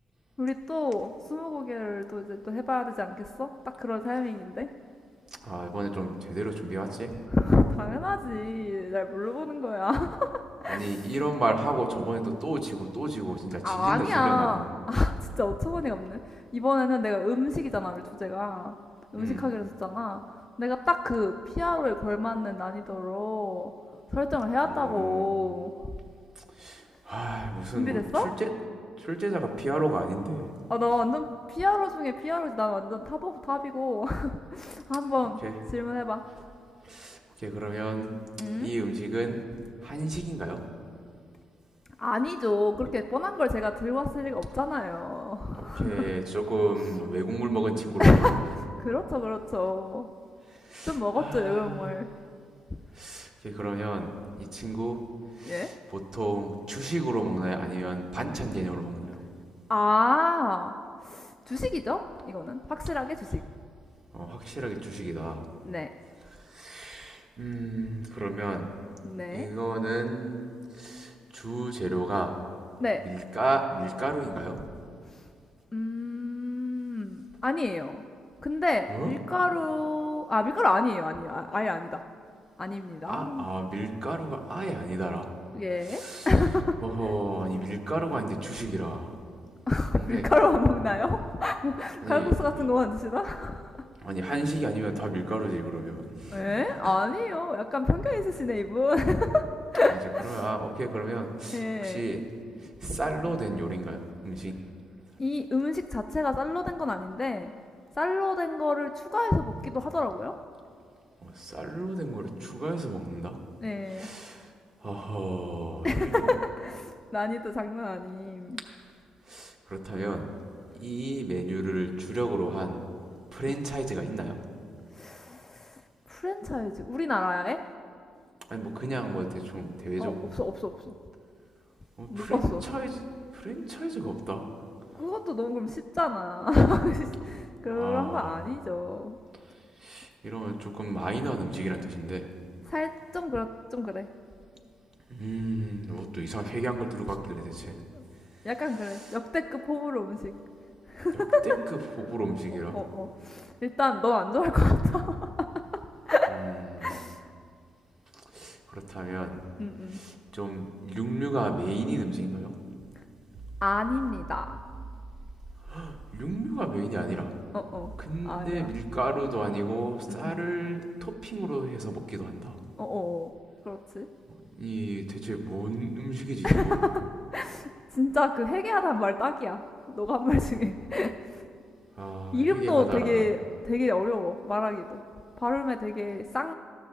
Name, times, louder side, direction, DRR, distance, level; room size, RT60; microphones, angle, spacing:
voice 1, 0.4-3.5 3.8-4.7 7.3-11.0 13.6-14.6 14.9-16.2 16.5-18.8 19.1-20.2 20.6-23.7 24.1-25.7 27.7-28.3 30.7-35.4 35.7-36.2 38.4-38.7 42.0-46.1 48.0-48.4 48.8-50.1 50.9-52.1 55.5-55.7 59.7-60.7 61.0-63.4 65.6-65.9 69.0-69.5 72.8-73.0 75.7-78.0 78.4-82.0 82.6-83.4 85.5-86.8 89.7-93.7 94.3-94.4 96.3-100.4 101.5-102.0 105.2-107.5 108.0-110.3 113.6-114.1 115.8-118.6 125.0-125.8 126.1-127.6 130.0-130.9 132.1-132.6 135.0-139.1 142.7-144.1 147.9-148.0 148.4-150.3 150.9-151.5 152.7-155.5 156.1-156.3 156.8-157.2 159.6-160.0 163.6-164.6 167.5-167.9 168.3-168.7 170.2-170.4 172.8-173.3 173.7-174.1 176.4-177.0 177.3-179.6 179.9-181.1 182.3-183.4 183.7-185.0 185.4-186.5, left 2 dB, 15° left, 7 dB, 0.3 m, -28 dB
voice 2, 5.4-7.1 10.7-14.7 19.1-19.4 24.6-25.3 26.3-28.5 29.0-30.5 35.4-35.5 36.8-38.2 38.6-39.4 39.8-40.6 45.5-48.3 50.5-51.9 52.9-55.0 55.3-59.2 64.1-65.5 66.2-68.7 69.3-72.4 73.0-74.6 78.9-79.1 83.1-85.3 85.7-86.3 86.8-89.1 89.9-90.2 92.0-92.3 94.0-96.4 96.7-96.8 99.9-100.0 100.2-102.2 102.6-104.0 104.2-104.5 111.2-113.4 113.8-114.5 114.8-116.3 119.3-120.3 120.8-122.8 123.3-124.4 128.5-130.3 132.0-133.0 133.3-134.4 137.7-138.4 139.4-142.3 145.1-147.8 148.3-149.2 151.1-152.8 156.3-157.0 158.1-159.4 159.8-162.5 165.6-167.3 168.0-172.6 174.6-176.8 182.0-183.2, right 2 dB, 25° right, 4 dB, 1.1 m, -32 dB
sound 1, 163.3-166.6 167.7-169.0, right 3 dB, 50° right, 0.8 m, -43 dB
13.0 x 13.0 x 3.4 m, 2.3 s
cardioid pair, 130°, 2 cm